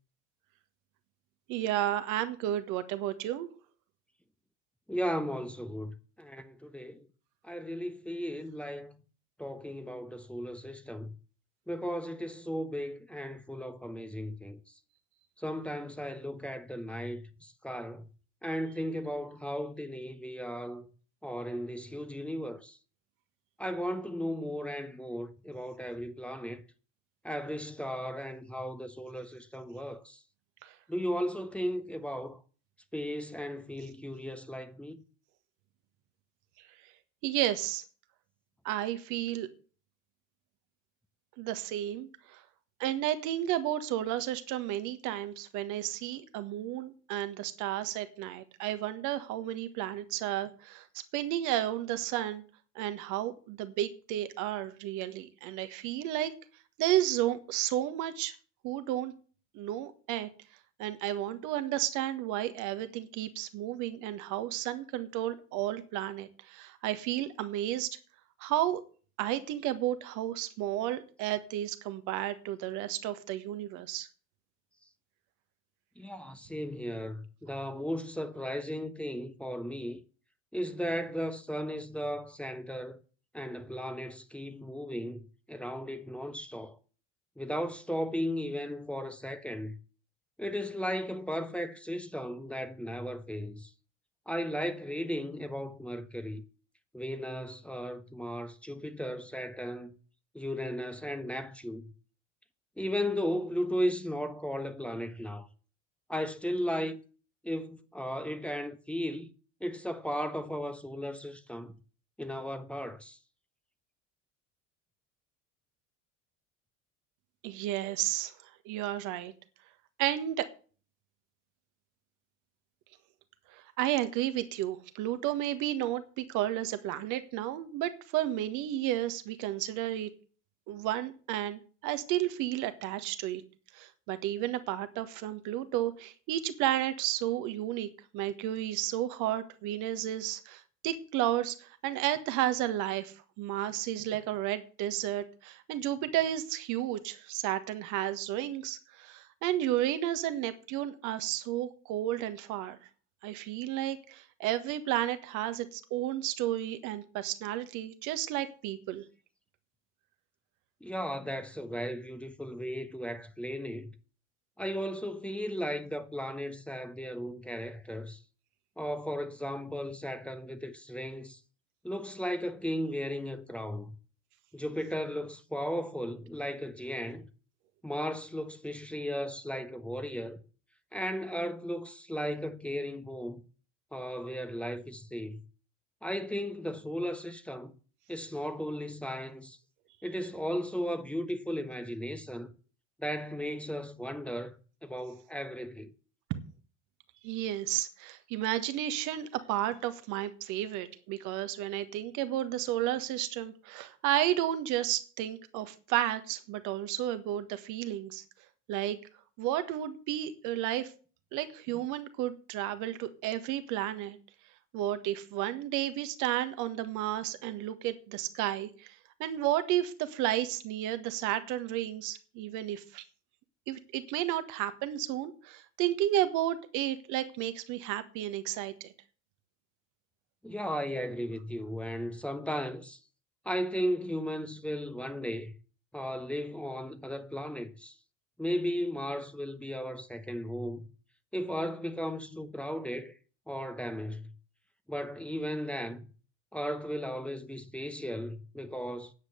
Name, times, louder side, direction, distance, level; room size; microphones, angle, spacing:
voice 1, 1.5-3.5 30.6-30.7 37.2-37.8 38.6-39.5 41.4-42.4 42.8-50.8 51.1-52.4 52.7-56.3 56.8-58.3 58.6-59.1 59.5-60.3 60.8-68.0 68.4-68.8 69.2-74.1 117.4-118.3 118.6-119.3 120.0-120.5 123.5-130.1 130.7-133.4 133.7-137.9 138.1-152.8 153.2-159.0 196.3-196.4 197.2-208.2 208.7-209.0 209.4-210.9 211.3-214.2 214.7-223.0 223.7-228.9, right 13 dB, 55° right, 1.5 m, -32 dB
voice 2, 4.9-7.1 7.4-9.0 9.4-11.1 11.7-14.6 15.4-18.1 18.4-20.9 21.2-22.8 23.6-26.6 27.2-30.2 30.9-32.4 32.9-35.0 76.0-80.0 80.5-83.0 83.3-86.8 87.4-89.8 90.4-93.7 94.3-96.4 96.9-99.9 100.3-101.9 102.8-105.5 106.1-107.0 107.4-109.3 109.6-111.7 112.2-113.2 160.8-163.9 164.6-168.2 168.8-171.4 171.8-173.9 174.5-177.3 177.8-180.4 180.9-183.4 183.9-185.4 186.0-187.7 188.1-189.6 190.0-192.5 193.0-195.9 211.7-211.8 230.4-233.0 233.4-235.5 235.9-237.9 238.4-240.9 241.3-243.2 243.5-244.3 244.9-246.1 246.5-249.1, equal, 5° left, 1.3 m, -36 dB
9.7 x 8.1 x 8.1 m
figure-of-eight pair, 70°, 37 cm